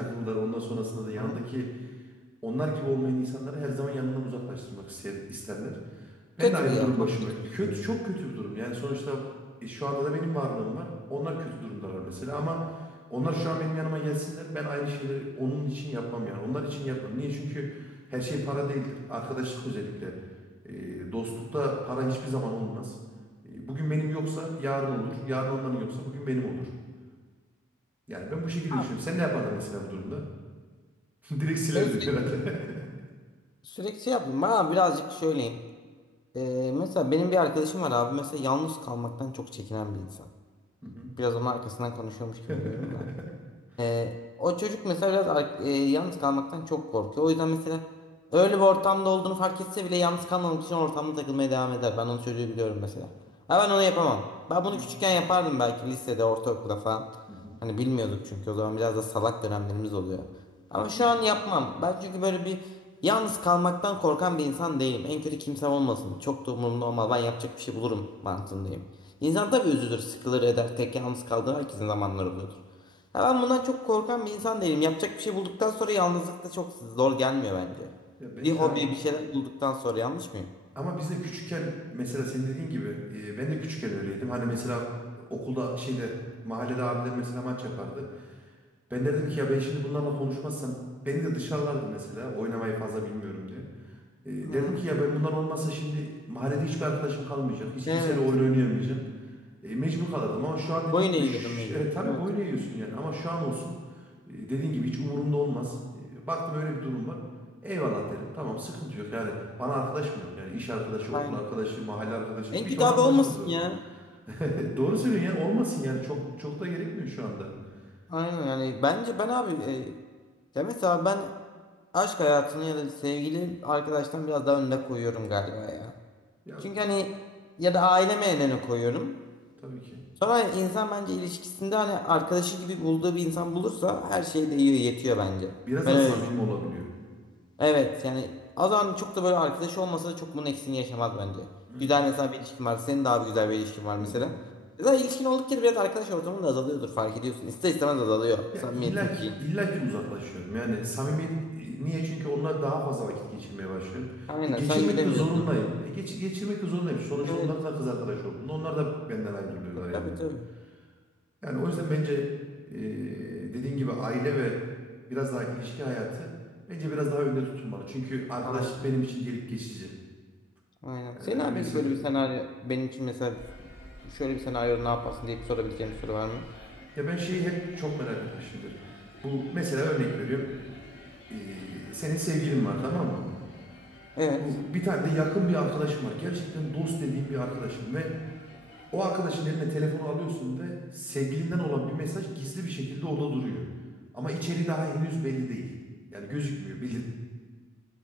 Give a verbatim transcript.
bunlar, ondan sonrasında da yanındaki onlar gibi olmayan insanları her zaman yanından uzaklaştırmak isterler. Ben de aynı durum başıma. Kötü, çok kötü bir durum. Yani sonuçta şu anda da benim varlığım var. Onlar kötü durumdalar mesela ama onlar şu an benim yanıma gelsinler. Ben aynı şeyleri onun için yapmam yani. Onlar için yaparım. Niye? Çünkü her şey para değildir. Arkadaşlık özellikle. E, dostlukta para hiçbir zaman olmaz. E, bugün benim yoksa yarın olur. Yarın onların yoksa bugün benim olur. Yani ben bu şekilde ha. düşünüyorum. Sen ne yapardın mesela bu durumda? Direkt silerdik herhalde. Sürekli şey yapayım. Bana birazcık söyleyeyim. Ee, mesela benim bir arkadaşım var abi. Mesela yalnız kalmaktan çok çekinen bir insan. Hı hı. Biraz onun arkasından konuşuyormuş gibi görüyorum ben. Ee, o çocuk mesela biraz e, yalnız kalmaktan çok korkuyor. O yüzden mesela öyle bir ortamda olduğunu fark etse bile yalnız kalmamak için ortamda takılmaya devam eder. Ben onu çocuğu biliyorum mesela. Ha ben onu yapamam. Ben bunu küçükken yapardım belki lisede, ortaokulda falan. Hani bilmiyorduk çünkü o zaman biraz da salak dönemlerimiz oluyor. Ama şu an yapmam. Ben çünkü böyle bir yalnız kalmaktan korkan bir insan değilim. En kötü kimse olmasın. Çok da umurumda olmaz. Ben yapacak bir şey bulurum mantığındayım. İnsan tabii üzülür, sıkılır eder. Tek yalnız kaldığı herkesin zamanları oluyordur. Ya ben bundan çok korkan bir insan değilim. Yapacak bir şey bulduktan sonra yalnızlık da çok zor gelmiyor bence. Ya bir hobi, bir şeyler bulduktan sonra yanlış mıyım? Ama biz de küçükken mesela senin dediğin gibi ben de küçükken öyleydim. Hani mesela okulda şeyde mahallede abiler mesela maç yapardı. Ben dedim ki ya ben şimdi bunlarla konuşmazsam beni de dışarılardı mesela oynamayı fazla bilmiyorum diye. E, dedim ki ya ben bunlar olmazsa şimdi mahallede hiçbir arkadaşım kalmayacak. Hiç evet. kimseyle oyun oynayamayacağım. E, mecbur kalırdım ama şu an... Boyun eğiyordum. Evet tabii evet. boyun eğiyorsun yani ama şu an olsun. E, dediğin gibi hiç umurumda olmaz. E, baktım öyle bir durum var. Eyvallah dedim. Tamam sıkıntı yok yani. Bana arkadaş mı? Yani iş arkadaşı, okul arkadaşı, mahalle arkadaşı. En kötü abi olmasın ya. Doğru söylüyorsun yani olmasın yani. Çok çok da gerekmiyor şu anda. Aynen yani bence ben abi e, ya mesela ben aşk hayatını ya da sevgili arkadaştan biraz daha önüne koyuyorum galiba ya. ya. Çünkü hani ya da aileme önüne koyuyorum. Tabii ki. Sonra insan bence ilişkisinde hani arkadaşı gibi bulduğu bir insan bulursa her şey değiyor, yetiyor bence. Biraz daha samimi olabiliyor. Evet yani o zaman çok da böyle arkadaşı olmasa da çok bunun eksiğini yaşamaz bence. Hı. Güzel mesela bir ilişkin var, senin daha güzel bir ilişkin var mesela. Zaten ilişkin oldukça biraz arkadaş ortamında azalıyordur, fark ediyorsun. İster istemez azalıyor. İlla ki, illa ki uzaklaşıyorum. Yani samimi niye? Çünkü onlar daha fazla vakit geçirmeye başlıyor. Aynen. Geçirmek zorundayım. E, geç, geçirmek zorundayım. Sonuçta evet. onlar da kız arkadaş olduğunda onlar da benden ayrılıyorlar. Yani. Tabii tabii. Yani o yüzden bence e, dediğin gibi aile ve biraz daha ilişki hayatı bence biraz daha önde tutulmalı. Çünkü arkadaşlık Aynen. benim için gelip geçici. Aynen. Senin yani abi böyle bir senaryo benim için mesela şöyle bir senaryo ne yaparsın deyip sorabileceğim bir soru var mı? Ya ben şeyi hep çok merak etmişimdir. Bu mesela örnek veriyorum. Ee, senin sevgilin var tamam mı? Evet. Bu, bir tane de yakın bir arkadaşım var. Gerçekten dost dediğim bir arkadaşım ve o arkadaşın eline telefonu alıyorsun ve sevgilinden olan bir mesaj gizli bir şekilde orada duruyor. Ama içeriği daha henüz belli değil. Yani gözükmüyor, bilir.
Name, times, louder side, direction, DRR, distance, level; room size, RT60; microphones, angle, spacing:
voice 1, 0.0-1.7 2.4-5.8 6.4-9.2 9.6-20.2 20.6-22.9 23.4-26.7 28.1-30.2 31.2-32.9 40.8-41.1 42.5-43.3 54.7-54.8 57.3-57.6 60.9-61.1 78.2-78.8 80.7-88.1 88.9-90.8 91.0-93.6 94.2-99.0 99.6-103.7 104.3-107.2 107.6-113.5 114.3-117.5 126.5-126.7 129.6-130.0 135.6-136.9 141.7-141.9 144.0-144.3 148.5-160.2 161.4-162.3 162.7-164.6 165.1-166.3 166.7-169.9 171.1-172.0 177.0-180.5 181.3-183.2 184.4-188.2 188.9-193.7 194.1-195.7 196.1-197.0, equal, 10° right, -2 dB, 1.5 m, -31 dB
voice 2, 6.4-6.9 28.7-28.8 31.7-31.9 33.7-35.6 36.3-40.3 41.2-43.0 43.8-47.8 48.3-53.1 53.5-54.2 54.5-57.1 57.6-60.3 60.7-62.7 63.0-68.8 69.2-72.5 73.1-77.9 78.4-80.5 94.4-94.8 97.9-98.2 100.9-102.2 111.1-111.4 112.5-113.8 118.1-120.0 120.6-121.3 121.9-125.9 126.6-127.1 127.6-129.1 130.2-135.5 135.9-136.2 137.6-141.5 141.8-144.4 144.8-148.9 149.2-149.3 154.3-155.4 157.3-157.5 159.9-160.5 168.4-168.7 170.8-173.4 174.1-176.4 184.2-184.4, left 3 dB, 20° left, 10 dB, 0.3 m, -27 dB
sound 1, 173.3-189.1, left 1 dB, 60° left, 1.8 m, -49 dB
12.0 x 10.0 x 2.7 m, 1.5 s
head